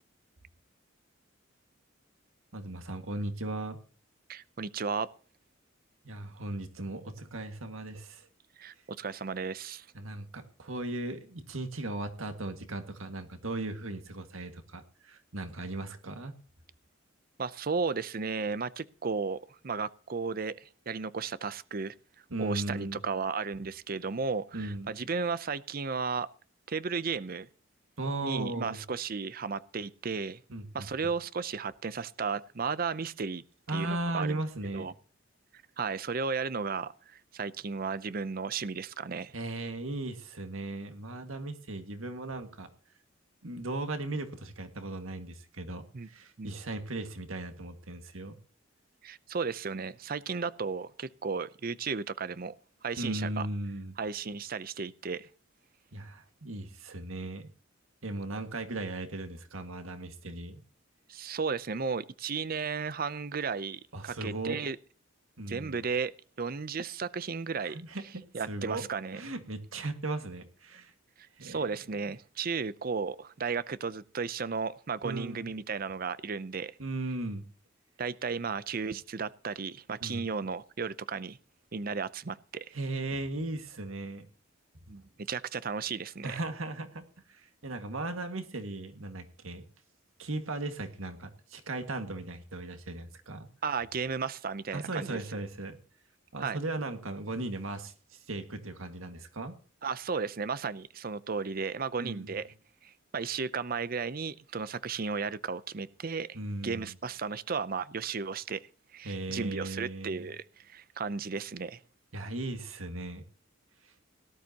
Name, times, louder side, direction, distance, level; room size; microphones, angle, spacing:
voice 1, 2.5-3.8 6.0-8.3 9.9-16.3 22.3-23.0 24.5-25.0 28.0-28.8 30.5-30.9 33.7-34.9 39.3-42.7 43.4-48.4 53.0-54.0 55.9-57.5 58.0-60.6 63.9-64.6 65.4-65.8 67.6-68.9 69.1-70.9 71.4-71.6 75.0-75.5 76.8-77.4 80.0-80.3 82.7-84.3 86.2-87.0 87.3-89.7 90.2-93.5 94.7-95.8 96.3-99.6 102.0-102.3 106.3-106.9 109.0-110.3 112.1-113.2 113.8-113.9, right 2 dB, 85° right, 1.9 m, -37 dB
voice 2, 4.3-5.1 8.6-9.9 17.4-21.9 22.4-26.3 26.7-27.5 28.2-30.4 30.7-33.4 33.7-34.4 34.7-34.9 35.8-39.3 45.9-46.1 46.4-46.5 49.0-52.5 52.8-53.5 54.0-55.3 58.1-58.2 61.1-64.8 65.5-67.8 68.3-69.2 71.2-76.7 78.0-81.4 81.7-82.7 84.9-86.4 93.6-95.2 96.4-96.6 99.8-102.4 102.8-106.3 106.6-108.6 108.9-111.8, right 5 dB, 45° right, 0.6 m, -34 dB
18.0 x 12.0 x 2.9 m
head